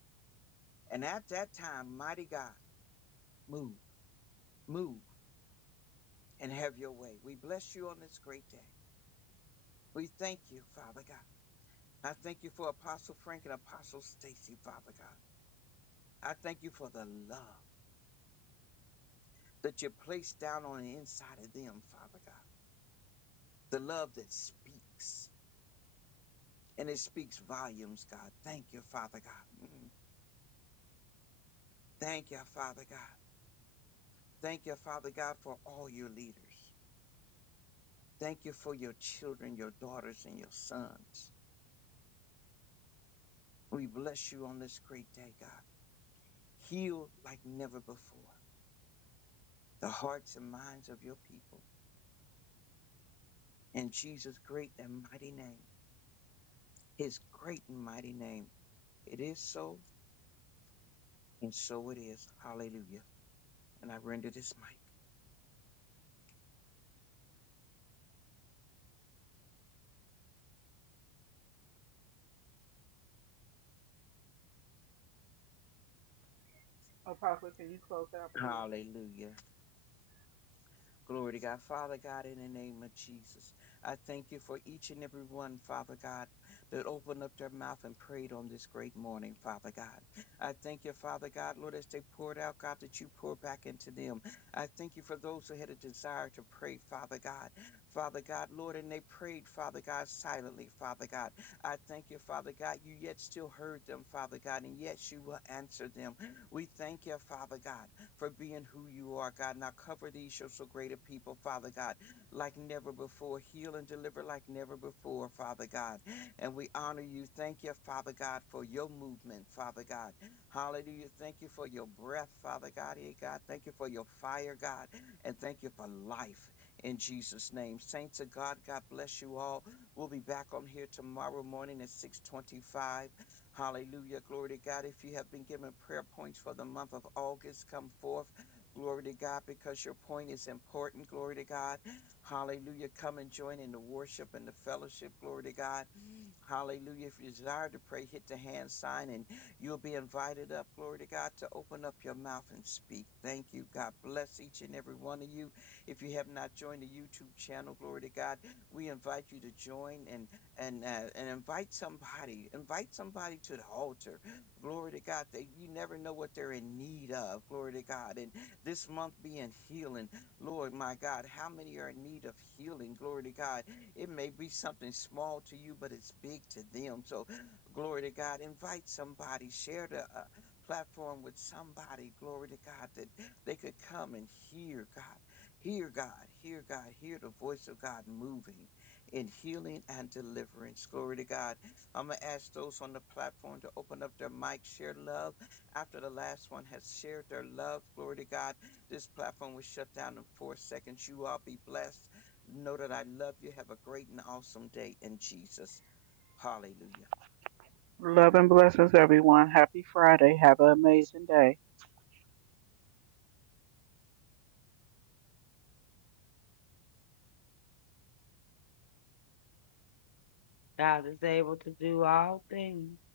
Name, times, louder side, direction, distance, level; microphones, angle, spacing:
voice 1, 0.9-2.6 3.5-3.8 4.7-5.0 6.4-8.7 9.9-11.2 12.0-15.2 16.2-17.6 19.6-22.4 23.7-25.3 26.8-29.9 32.0-33.2 34.4-36.7 38.2-41.3 43.7-45.6 46.6-48.3 49.8-51.6 53.7-55.6 57.0-58.5 59.1-59.8 61.4-63.0 63.8-64.8 78.3-79.4 81.1-205.8 206.4-207.1, left 9 dB, 35° left, 2.2 m, -45 dB
voice 2, 77.1-78.3 208.0-211.6, right 24 dB, 65° right, 0.5 m, -22 dB
voice 3, 220.8-223.0, left 11 dB, 90° left, 1.1 m, -30 dB
hypercardioid pair, 100°, 6 cm